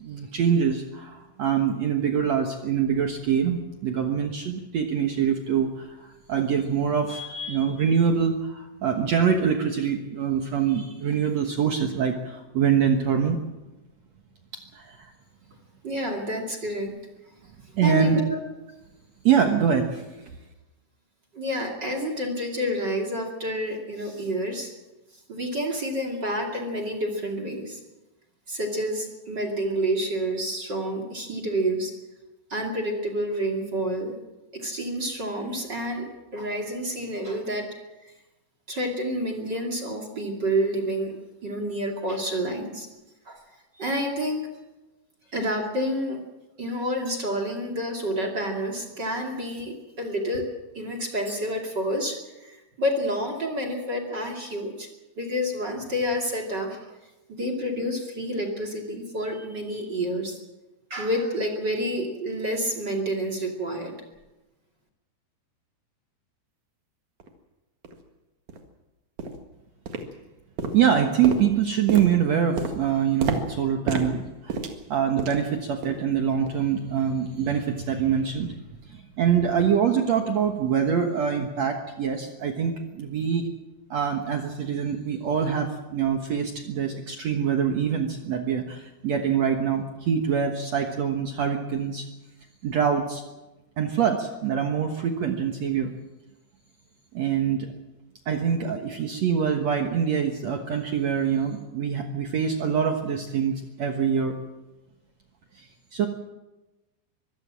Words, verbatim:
changes um, in a bigger large in a bigger scale. The government should take initiative to uh, give more of you know renewable uh, generate electricity um, from renewable sources like wind and thermal. Yeah, that's correct. And you know, And yeah, go ahead. yeah, as the temperature rise after you know years, we can see the impact in many different ways, such as melting glaciers, strong heat waves, unpredictable rainfall, extreme storms, and rising sea level that threaten millions of people living you know near coastal lines. And I think adapting you know or installing the solar panels can be a little you know expensive at first, but long term benefit are huge because once they are set up, they produce free electricity for many years with like very less maintenance required. Yeah, I think people should be made aware of uh, you know solar panel, uh, the benefits of it, and the long-term um, benefits that you mentioned. And uh, you also talked about weather uh, impact. Yes, I think we, um, as a citizen, we all have you know faced this extreme weather events that we are getting right now: heat waves, cyclones, hurricanes, droughts, and floods that are more frequent and severe. And I think uh, if you see worldwide, India is a country where you know we ha- we face a lot of these things every year. So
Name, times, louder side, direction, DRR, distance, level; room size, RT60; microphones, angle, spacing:
voice 1, 0.0-13.4 14.5-15.1 17.7-18.3 19.2-20.1 70.7-74.6 74.9-78.6 78.9-83.5 83.9-92.1 92.6-93.2 93.8-95.9 97.1-97.7 98.3-104.4 105.6-106.1, right 7 dB, 70° right, 4 dB, 1.6 m, -24 dB
voice 2, 15.8-16.9 17.8-18.4 21.3-24.7 25.3-27.8 28.5-31.9 32.5-34.1 34.5-37.7 38.0-38.1 38.7-42.9 43.3-43.4 43.8-44.4 45.3-46.2 46.6-54.9 55.2-56.9 57.3-60.4 60.9-63.9, equal, 30° right, 5 dB, 2.4 m, -29 dB
sound 1, 67.2-67.3 67.8-68.0 68.5-68.7 69.2-69.5 69.9-70.3 70.6-75.5 75.8-76.1 76.5-76.6 77.2-77.3, right 3 dB, 55° right, 2.7 m, -32 dB
24.0 x 15.5 x 7.5 m, 1.0 s
omnidirectional pair, 5.1 m